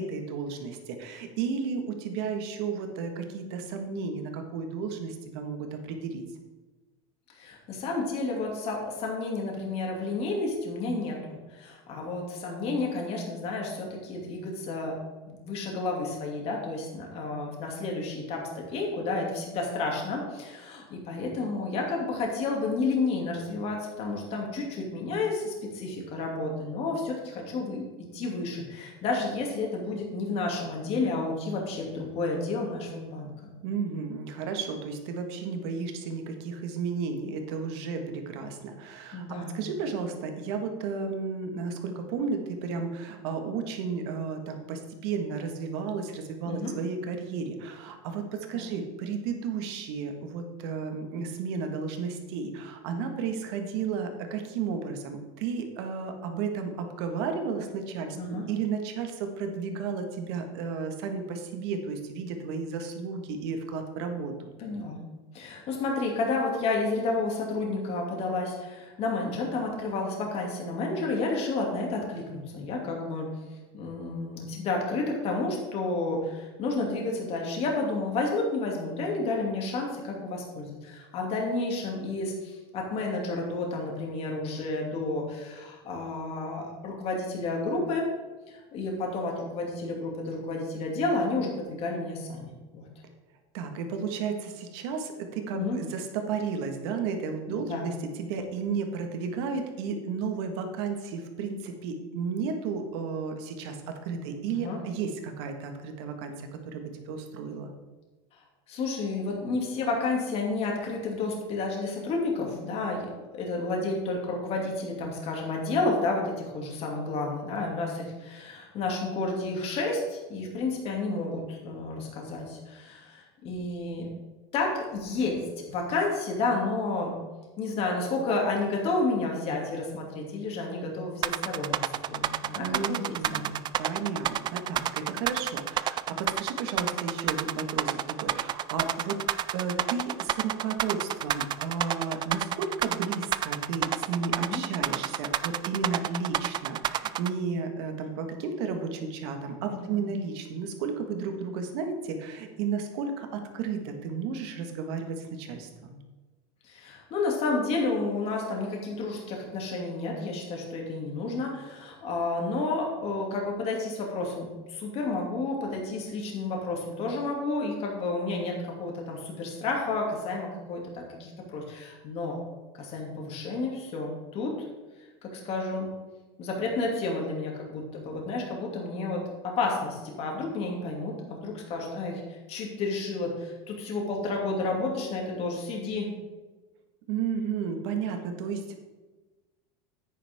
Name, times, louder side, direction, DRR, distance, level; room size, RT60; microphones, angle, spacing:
voice 1, 0.0-6.2 33.6-39.2 39.5-64.5 93.5-107.7 132.6-139.2 139.5-156.0 187.1-188.8, right 5 dB, 75° right, 5 dB, 1.6 m, -33 dB
voice 2, 7.3-14.9 15.3-33.5 39.1-39.6 46.5-46.7 48.5-48.7 58.2-58.4 64.6-65.0 65.3-73.3 73.7-88.1 88.5-92.9 95.5-95.8 97.5-97.9 104.5-104.8 108.7-124.1 124.5-127.1 127.6-133.6 144.4-144.6 149.7-150.0 156.6-172.4 172.8-174.5 175.2-175.9 176.4-186.1, left 3 dB, 45° left, 0 dB, 2.6 m, -31 dB
sound 1, 131.2-147.3, right 12 dB, 35° right, 0.3 m, -29 dB
10.0 x 9.3 x 3.6 m, 1.2 s
supercardioid pair, 125°, 14 cm